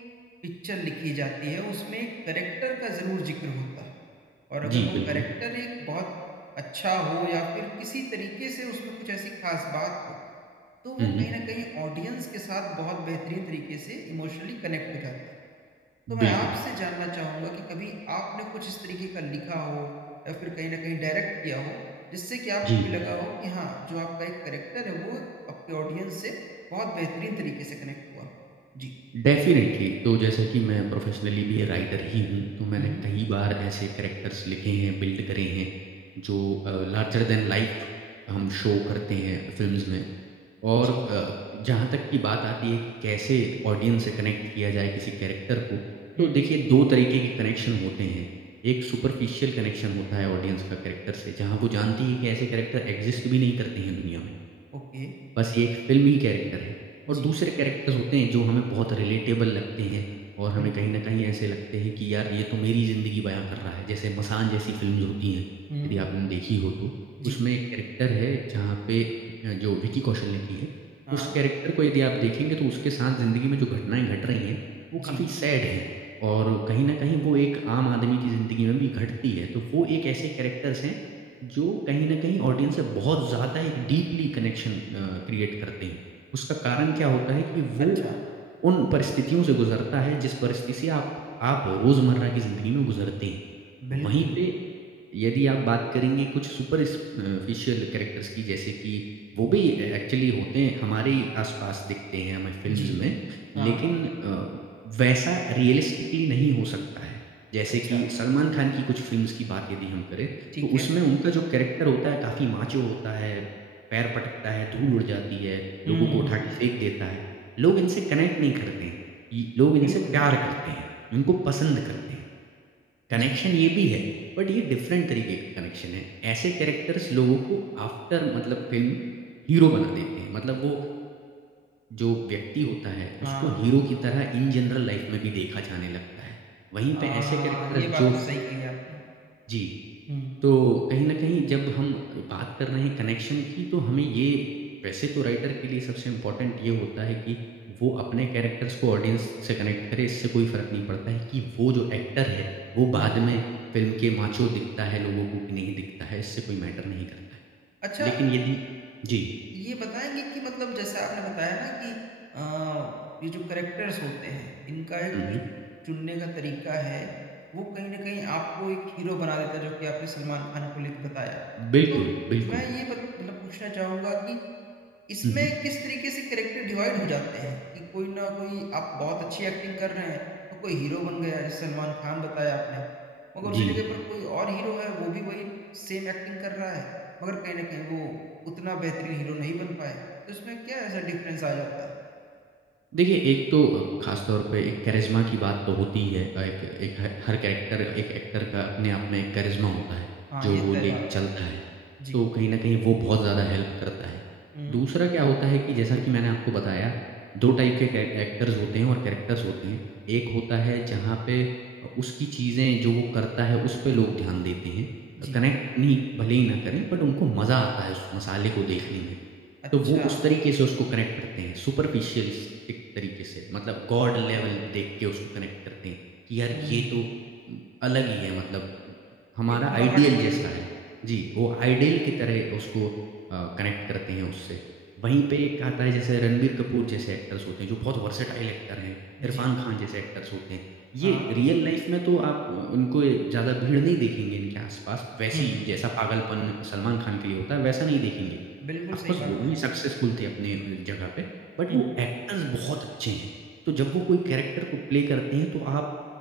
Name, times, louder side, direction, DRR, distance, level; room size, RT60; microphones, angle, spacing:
voice 1, 0.4-3.9 4.5-6.1 6.6-10.2 10.8-15.3 16.1-19.9 20.2-21.8 22.1-25.2 25.7-26.4 26.7-28.3 28.7-28.9 32.8-33.0 40.8-41.0 46.2-46.4 54.7-55.1 57.1-57.3 60.5-60.9 65.7-66.0 67.2-67.4 71.1-71.3 74.9-75.2 88.0-88.2 93.8-94.4 102.6-102.9 103.6-103.8 107.9-108.0 110.5-110.9 115.8-116.4 119.8-120.2 123.1-123.4 133.2-133.5 136.9-139.0 140.1-140.3 152.9-153.1 157.8-158.2 159.5-162.0 162.3-162.9 163.2-165.4 165.8-167.1 167.5-171.4 171.9-172.0 172.4-174.4 175.1-180.2 180.6-182.8 183.3-185.5 185.7-186.8 187.2-188.2 188.4-190.0 190.3-191.9 200.3-201.0 202.0-202.2 204.5-204.8 215.2-215.4 219.6-220.2 224.1-224.5 226.5-227.0 229.5-230.4 239.2-239.5 241.0-241.3 245.3-245.5 248.6-249.5 251.7-251.8, right 2 dB, 45° right, 2 dB, 0.9 m, -32 dB
voice 2, 4.6-5.2 11.0-11.3 16.1-16.4 22.6-22.9 29.1-35.7 36.2-37.7 38.3-40.1 40.6-45.8 46.2-48.3 48.6-54.3 55.4-56.7 57.1-60.0 60.4-65.4 65.8-66.9 67.2-69.1 69.4-70.7 71.1-74.6 74.9-75.8 76.2-80.9 81.4-86.0 86.3-88.0 88.6-91.1 91.4-93.4 93.9-94.5 95.1-99.0 99.3-104.5 104.8-107.2 107.5-110.3 110.6-113.4 113.9-117.2 117.6-118.9 119.3-120.9 121.1-122.2 123.1-124.0 124.4-129.0 129.5-130.8 131.9-136.4 136.7-138.1 139.5-139.8 140.4-144.4 144.8-147.4 147.7-152.5 152.7-153.4 153.7-157.4 158.0-158.6 159.0-159.3 165.1-165.4 171.6-172.7 175.2-175.5 183.4-183.8 192.9-200.1 200.4-201.6 202.1-204.2 204.7-206.9 207.3-209.8 210.1-211.5 212.0-214.9 215.3-219.2 219.7-226.0 226.3-227.1 227.5-228.7 229.4-230.7 231.0-232.9 233.3-234.6 235.0-240.6 240.9-248.4 249.1-251.3 251.6-253.3 253.7-255.9, right 6 dB, 85° right, 4 dB, 0.4 m, -25 dB
8.6 x 7.6 x 3.1 m, 2.1 s
wide cardioid pair, 80°, 21 cm